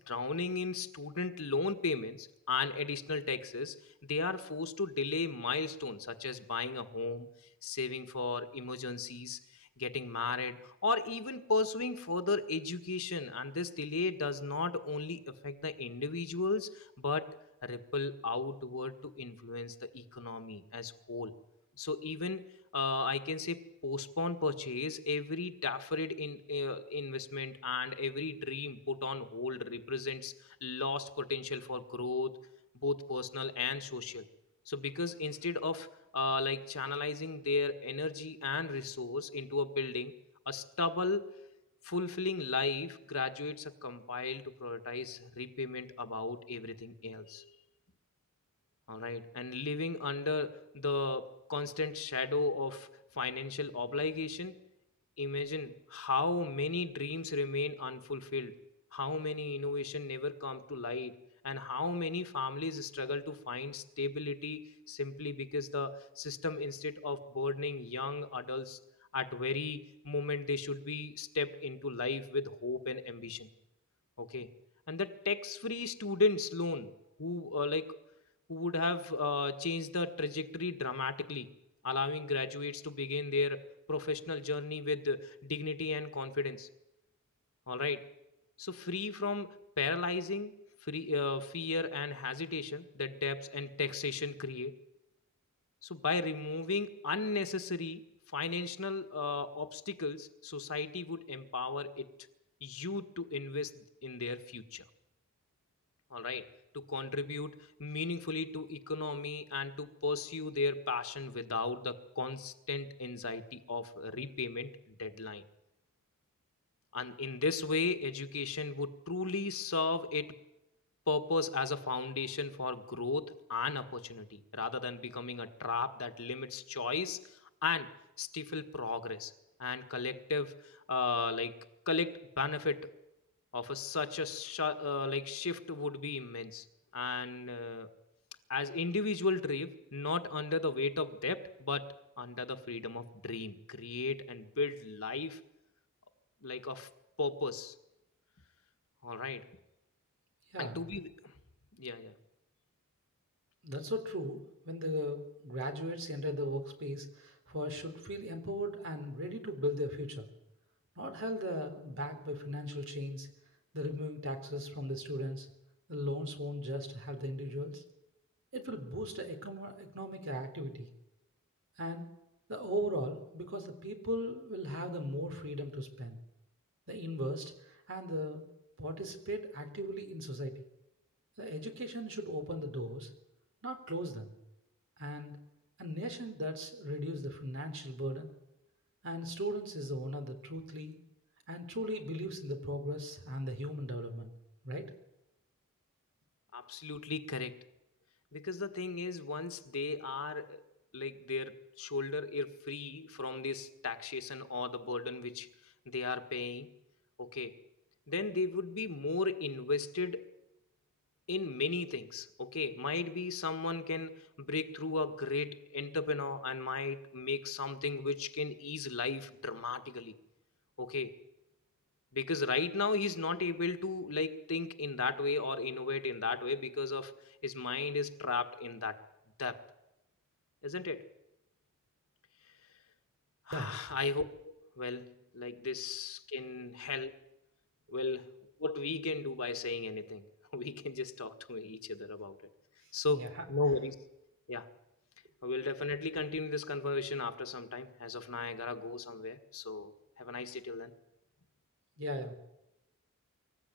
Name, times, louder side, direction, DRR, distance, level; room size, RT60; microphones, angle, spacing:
voice 1, 0.1-3.7 4.0-7.3 7.6-17.3 17.6-21.3 21.8-32.3 32.7-34.3 34.7-35.9 36.1-40.1 40.4-41.4 41.8-47.5 48.9-52.9 53.1-54.5 55.2-58.5 58.9-61.1 61.4-68.8 69.1-73.5 74.2-74.5 74.9-76.9 77.2-78.0 78.5-81.5 81.8-83.6 83.9-86.7 87.7-88.1 88.6-94.7 95.8-98.0 98.3-102.1 102.6-104.8 106.1-106.5 106.7-115.4 116.9-120.4 121.1-127.9 128.2-129.3 129.6-131.5 131.9-132.9 133.5-136.6 136.9-137.9 138.5-141.9 142.2-145.4 146.4-146.9 147.2-147.7 149.0-149.5 150.6-151.3 151.7-152.1 196.5-197.6 198.3-200.6 200.9-205.5 205.8-206.7 207.2-207.5 208.1-210.3 211.3-220.1 220.8-221.1 222.1-227.1 227.4-229.0 229.4-229.6 230.6-231.0 233.5-237.1 237.9-238.3 238.6-240.2 240.5-242.4 242.9-243.9 244.5-244.7 245.4-250.9, left 3 dB, 70° left, 8 dB, 1.7 m, -35 dB
voice 2, 153.6-160.3 161.0-163.3 163.7-165.5 165.9-167.8 168.5-170.9 171.8-172.1 172.5-176.2 176.9-178.4 178.8-180.6 181.4-183.1 183.6-184.3 185.0-185.3 185.8-188.3 189.0-190.9 191.5-194.3 194.6-194.9 233.5-233.7 243.1-243.4 252.0-252.3, equal, 60° right, 7 dB, 3.7 m, -38 dB
25.0 x 14.5 x 9.2 m, 0.91 s
head